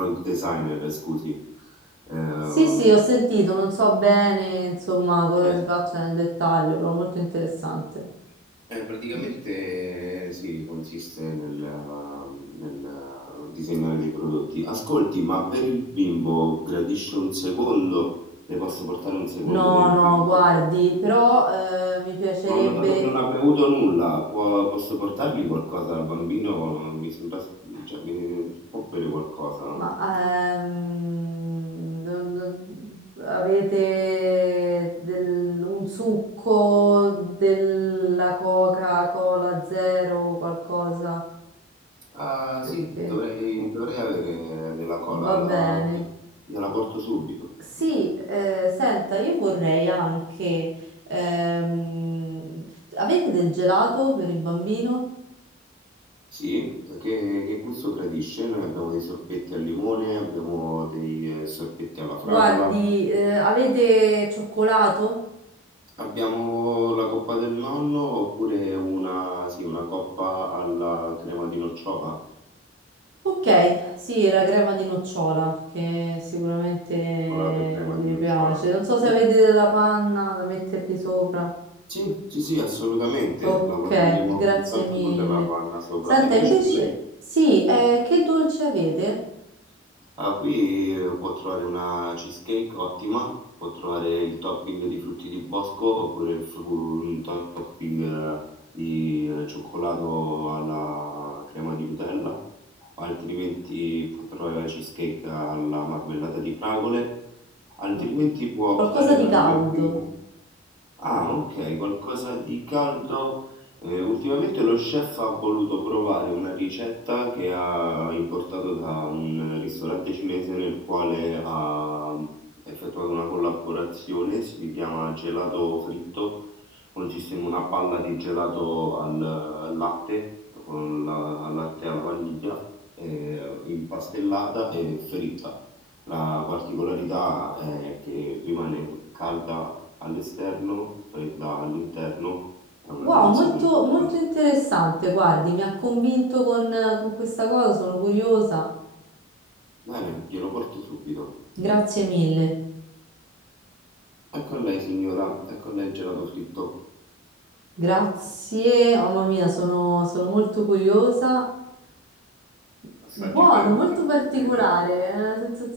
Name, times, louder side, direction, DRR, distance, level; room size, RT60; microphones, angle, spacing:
voice 1, 0.0-1.4 2.1-3.0 5.4-5.6 8.7-18.2 18.5-20.4 22.5-29.8 42.1-45.8 46.5-47.5 48.0-48.1 56.3-62.7 66.0-72.2 77.3-78.6 79.0-79.1 81.9-84.4 84.7-86.9 90.2-98.4 98.7-102.4 103.0-107.1 107.8-110.1 111.0-113.4 113.8-122.3 122.7-126.4 126.7-130.3 130.7-132.6 133.0-135.6 136.1-142.4 142.8-143.6 144.0-144.1 149.8-151.3 154.3-156.7 163.1-163.8 164.4-164.6, left 1 dB, 25° right, -7 dB, 1.2 m, -27 dB
voice 2, 2.6-8.0 9.1-9.2 19.5-23.0 29.8-32.8 33.2-41.2 43.0-43.1 45.1-46.0 47.8-50.7 51.1-52.7 52.9-55.0 62.2-65.2 73.2-81.5 83.4-83.6 83.9-85.4 86.1-86.9 87.3-89.2 107.9-108.0 108.9-109.9 143.0-148.7 151.6-152.5 157.8-161.5 163.2-165.5, right 1 dB, 65° right, -2 dB, 0.7 m, -21 dB
4.7 x 3.4 x 2.3 m, 0.83 s
head